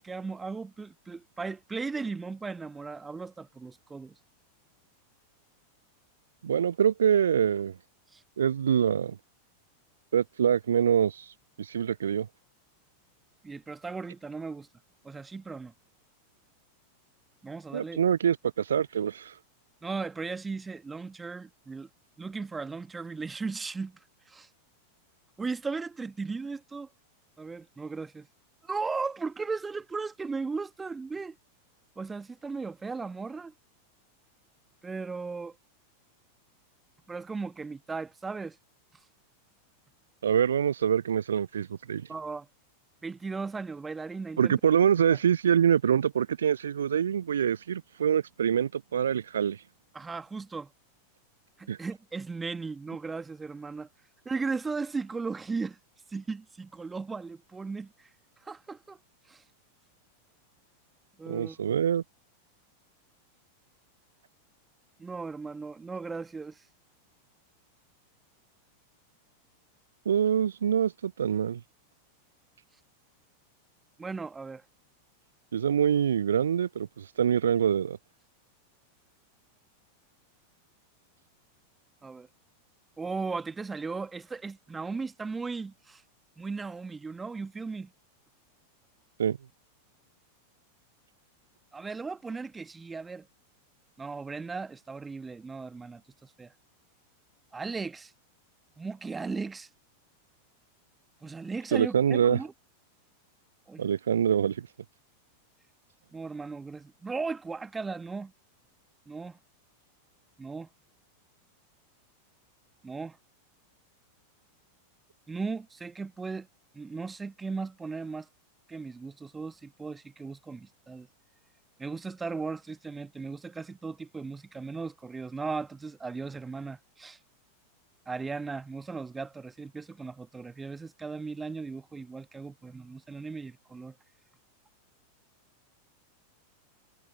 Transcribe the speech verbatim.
que amo, hago pl pl play de limón para enamorar, hablo hasta por los codos. Bueno, creo que es la red flag menos visible que dio. Y, pero está gordita, no me gusta. O sea, sí, pero no. Vamos a darle... No, no quieres para casarte, güey. No, pero ella sí dice long term, looking for a long term relationship. Uy, está bien entretenido esto. A ver, no, gracias. No, ¿por qué me salen puras que me gustan? Ve. O sea, sí está medio fea la morra. Pero... Pero es como que mi type, ¿sabes? A ver, vamos a ver qué me sale en Facebook de ella. Uh, veintidós años, bailarina. Porque por lo menos así, si alguien me pregunta por qué tienes Facebook Dating, voy a decir, fue un experimento para el jale. Ajá, justo. Es neni, no gracias, hermana. Egresó de psicología. Sí, psicóloga le pone. Vamos a ver. No, hermano, no gracias. Pues no está tan mal. Bueno, a ver. Está muy grande, pero pues está en mi rango de edad. A ver. Oh, a ti te salió. Esta, es, Naomi está muy. Muy Naomi, you know, you feel me. Sí. A ver, le voy a poner que sí, a ver. No, Brenda está horrible. No, hermana, tú estás fea. Alex. ¿Cómo que Alex? Pues Alexa, Alejandra, yo creo, ¿no? Alejandra o Alexa. No, hermano, gracias. No, cuácala, no. No. No. No. No sé qué puede. No sé qué más poner más que mis gustos. Solo sí puedo decir que busco amistades. Me gusta Star Wars, tristemente. Me gusta casi todo tipo de música, menos los corridos. No, entonces, adiós, hermana. Ariana, me gustan los gatos, recién empiezo con la fotografía, a veces cada mil años dibujo igual que hago poemas, me gusta el anime y el color.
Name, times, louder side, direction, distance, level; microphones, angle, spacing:
voice 1, 0.0-4.1 8.1-8.2 13.4-14.7 15.0-15.7 17.4-18.0 19.8-21.9 22.2-24.0 24.3-24.5 25.4-26.9 27.4-28.3 28.6-31.3 32.0-33.5 34.8-35.5 37.1-38.6 42.1-42.5 43.0-44.6 45.0-45.2 49.9-50.7 51.6-53.9 54.2-55.8 56.1-57.9 58.4-59.0 59.3-59.4 61.2-61.8 65.0-66.6 74.0-74.6 82.0-82.3 83.0-86.0 86.4-87.9 91.7-93.3 94.0-96.5 97.5-98.1 98.8-99.7 101.2-102.5 103.7-103.8 106.1-108.3 109.1-109.4 110.4-110.7 112.8-113.2 115.3-116.5 116.7-118.3 118.7-121.1 121.8-127.2 128.1-133.9, right 4 dB, 15° right, 1.5 m, -37 dB
voice 2, 6.4-7.7 8.4-9.2 10.1-12.3 17.7-19.4 40.2-42.1 44.4-49.6 51.7-51.8 61.3-62.0 70.1-71.6 75.5-78.0 89.2-89.4 101.7-102.4 103.8-104.7, right 8 dB, 65° right, 0.4 m, -25 dB
figure-of-eight pair, 90°, 0 cm